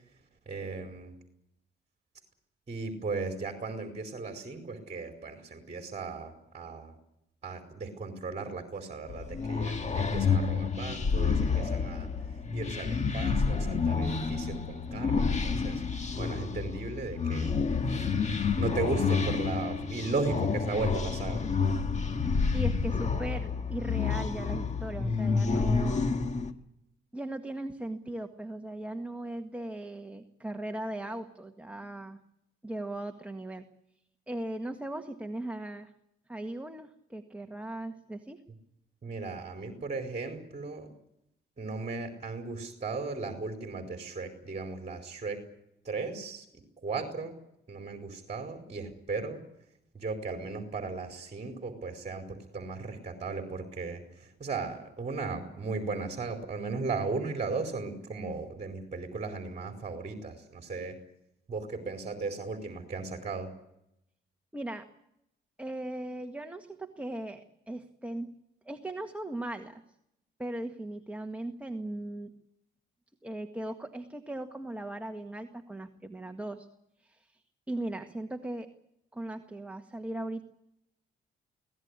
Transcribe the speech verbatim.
Em, y pues ya cuando empieza las cinco es que, bueno, se empieza a, a descontrolar la cosa, ¿verdad? De que empiezan a robar bancos, empiezan a irse al espacio, a saltar edificios con carros. Entonces, bueno, es entendible de que no te guste por la ilógico que se ha vuelto la saga. Sí, es que es súper irreal ya la historia, o sea, ya no, ya no tienen sentido, pues, o sea, ya no es de carrera de autos, ya llegó a otro nivel. Eh, no sé vos si tenés a- ahí uno que querrás decir. Mira, a mí, por ejemplo, no me han gustado las últimas de Shrek, digamos, las Shrek tres y cuatro no me han gustado y espero yo que al menos para las cinco pues sea un poquito más rescatable porque, o sea, es una muy buena saga, al menos la uno y la dos son como de mis películas animadas favoritas, no sé, vos qué pensás de esas últimas que han sacado. Mira, eh, yo no siento que estén, es que no son malas, pero definitivamente mm, eh, quedó, co- es que quedó como la vara bien alta con las primeras dos. Y mira, siento que con la que va a salir ahorita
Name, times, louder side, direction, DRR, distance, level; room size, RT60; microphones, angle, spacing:
voice 1, 0.5-1.1 2.7-7.0 7.4-12.1 12.5-15.8 16.2-17.6 17.9-18.1 18.6-21.5 39.0-40.9 41.6-45.4 45.8-46.4 46.8-47.3 47.7-49.4 49.9-61.0 61.5-63.5, right 3 dB, 35° right, 3 dB, 4.5 m, -36 dB
sound 1, 9.1-26.5, left 5 dB, 35° left, 1.9 m, -29 dB
voice 2, 22.5-26.1 27.1-32.2 32.6-33.7 34.3-35.9 36.3-38.4 64.5-64.9 65.6-68.3 68.7-69.8 70.4-72.3 73.2-76.7 77.0-78.7 79.1-80.4, right 1 dB, 5° right, 5 dB, 1.8 m, -38 dB
24.0 x 18.0 x 9.8 m, 0.83 s
cardioid pair, 90°, 20 cm